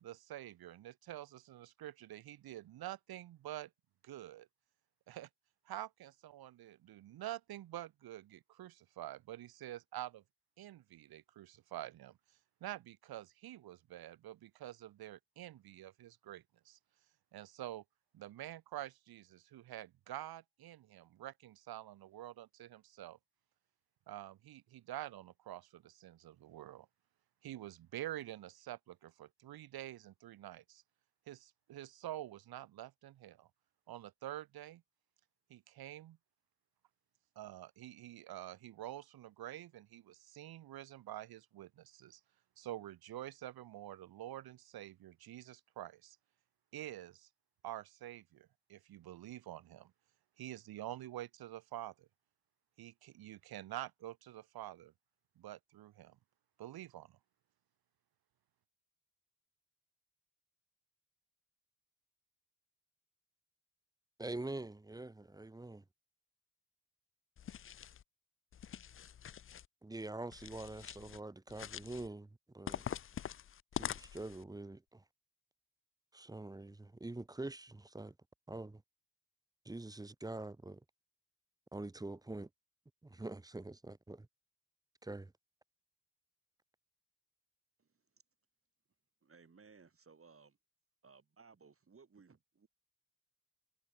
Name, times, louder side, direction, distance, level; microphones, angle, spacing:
voice 1, 0.0-3.7 4.0-4.5 5.1-5.3 5.7-10.2 10.6-12.2 12.6-16.8 17.3-17.8 18.1-23.2 24.1-26.9 27.4-30.8 31.3-33.5 33.9-34.8 35.5-36.2 37.3-42.2 42.6-46.2 46.7-47.3 47.6-49.9 50.4-52.1 52.8-54.9 55.4-56.2 56.6-57.1, right 13 dB, 70° right, 1.4 m, -47 dB
voice 2, 64.2-65.8 69.8-72.8 73.8-75.0 76.1-78.1 78.5-78.8 79.6-80.8 81.7-82.5 83.0-84.3 85.0-85.3, right 2 dB, 10° right, 0.8 m, -45 dB
sound 1, 67.4-68.0 68.5-69.7 70.3-71.2 71.5-72.1 72.7-74.4, left 9 dB, 35° left, 0.5 m, -44 dB
voice 3, 87.8-88.2 89.2-90.6 91.0-92.7, right 5 dB, 35° right, 3.3 m, -62 dB
supercardioid pair, 60°, 38 cm